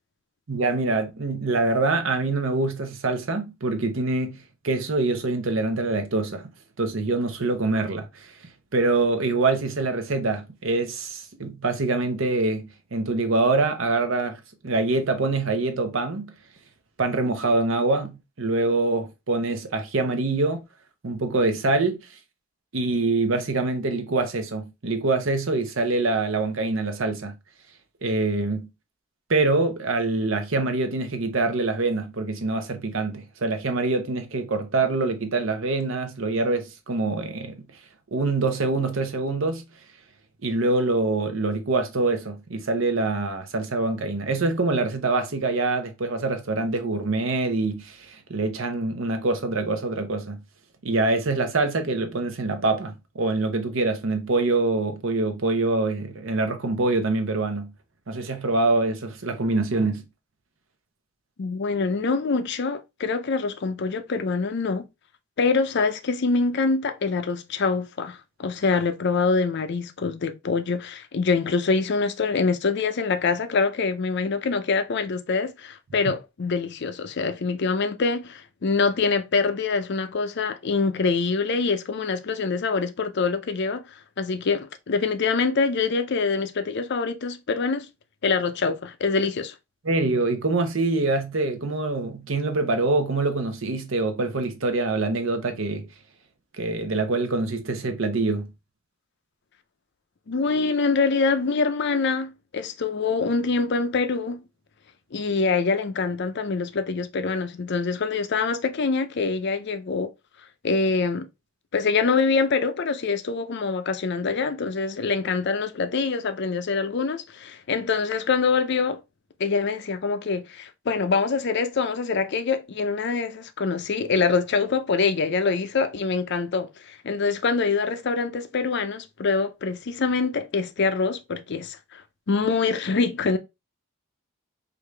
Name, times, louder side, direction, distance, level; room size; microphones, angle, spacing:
voice 1, 0.5-4.4 4.6-6.5 6.8-8.3 8.7-16.3 17.0-20.6 21.0-22.0 22.7-27.3 28.0-28.7 29.3-37.5 38.1-39.6 40.4-50.4 50.8-57.7 58.1-60.0 89.8-95.9 96.6-98.5, right 3 dB, 65° right, 0.8 m, -25 dB
voice 2, 61.4-64.9 65.4-83.8 84.2-87.9 88.2-89.5 100.3-104.4 105.1-110.1 110.6-111.3 111.7-119.0 119.4-132.0 132.3-133.4, left 4 dB, 55° left, 0.5 m, -25 dB
4.9 x 2.6 x 3.2 m
head